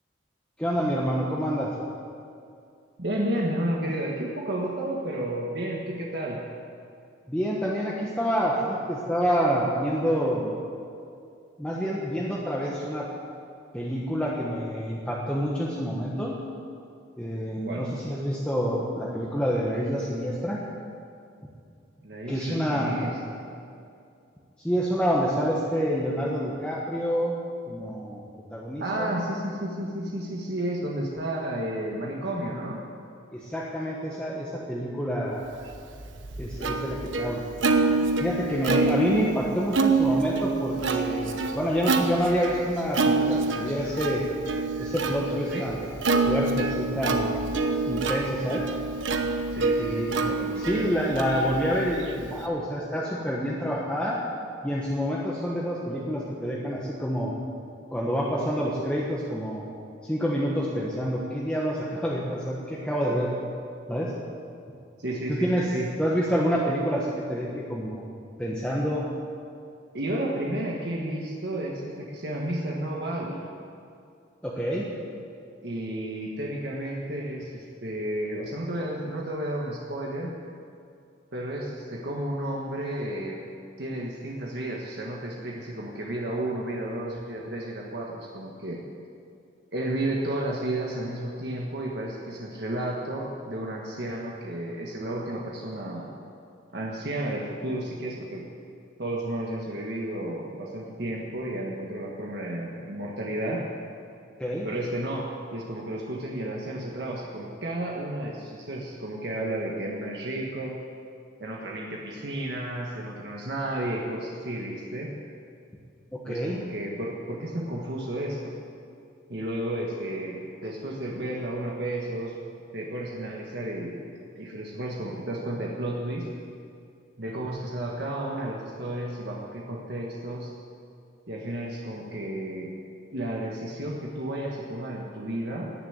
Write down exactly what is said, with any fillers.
¿Qué onda, mi hermano? ¿Cómo andas? Bien, bien, hermano querido. Aquí un poco agotado, pero bien, ¿tú qué tal? Bien, también aquí estaba, fíjate, estaba viendo, más bien viendo otra vez una película que me impactó mucho en su momento. Eh, no sé ¿Cuál? si has visto la película de La Isla Siniestra, La que es isla una, siniestra. sí, es una donde sale este Leonardo DiCaprio como Ah, protagonista. sí, sí, sí, sí, sí, sí, sí, sí, es donde está eh, el manicomio, ¿no? Exactamente esa, esa película es, es de la que te hablo. Fíjate que me- a mí me impactó mucho en su momento porque, bueno, yo no, yo no había visto una película que tuviera ese, ese plot twist Sí, tan fuerte, así tan intenso, ¿sabes? sí, sí, sí, sí. Y sí, la, la volví a ver y dije, wow, o sea, está súper bien trabajada y en su momento son de esas películas que te dejan así como cuando van pasando los créditos, como cinco minutos pensando, ¿qué diablos acaba de pasar? ¿Qué acabo de ver? ¿Sabes? Sí, sí, ¿Tú sí, tienes, tú sí. has visto alguna película así que te deje como pensando? Y yo la primera que he visto es esta que se llama míster Nobody. Ok, Y técnicamente es este, o sea, no te voy a, no te voy a dar un spoiler, pero es este, como un hombre eh, tiene distintas vidas, o sea, no te explica así como que vida uno, vida dos, vida tres, vida cuatro, es como que él vive todas las vidas al mismo tiempo y parece que es el relato de un anciano que es la última persona anciana del futuro, sí que es porque todos los humanos han sobrevivido bastante tiempo y han encontrado la forma de inmortalidad, ok, pero este no. Y es como que lo escuchan y el anciano se traba, o sea, con cada una de sus historias, es como que habla de que en una es rico, en otra limpia piscinas, en otra no es nadie, y cosas así, ¿viste? ok, Entonces, como que, ¿por, por qué es tan confuso esto? Y luego, este, después de verla una vez o dos, te pones a analizar y, y filosofar, es como que te das cuenta del plot twist, de cómo es que se ha dado cada una de las historias y bajo qué contextos, y al final es como que la decisión que tú vayas a tomar en tu vida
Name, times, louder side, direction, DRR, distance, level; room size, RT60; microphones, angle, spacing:
voice 1, 0.6-1.7 7.3-10.5 11.6-13.1 13.7-16.4 17.2-20.6 22.3-23.0 24.6-27.4 27.7-28.2 28.5-29.1 33.3-35.5 36.4-37.4 38.2-44.3 44.8-45.8 46.3-47.3 47.9-48.7 49.8-54.2 54.6-57.3 57.9-59.6 60.0-63.3 63.9-64.1 65.3-65.7 66.0-68.0 68.4-69.0 74.4-74.9 104.4-104.7 116.2-116.6, equal, 5° left, -5 dB, 1.3 m, -27 dB
voice 2, 3.0-6.4 17.6-17.8 22.0-23.5 28.8-32.8 45.3-45.6 49.5-51.0 65.0-65.9 69.9-73.4 75.6-80.3 81.3-83.4 83.8-88.8 89.7-96.1 96.7-98.5 99.0-103.6 104.6-110.8 111.4-115.1 116.3-118.5 119.3-122.4 122.7-124.0 124.3-126.3 127.2-130.5 131.3-132.7 133.1-135.7, right 1 dB, 55° right, -3 dB, 1.5 m, -32 dB
Plucked string instrument, 35.7-52.5, right 3 dB, 75° right, 1.1 m, -27 dB
17.0 x 7.1 x 9.5 m, 2.4 s
head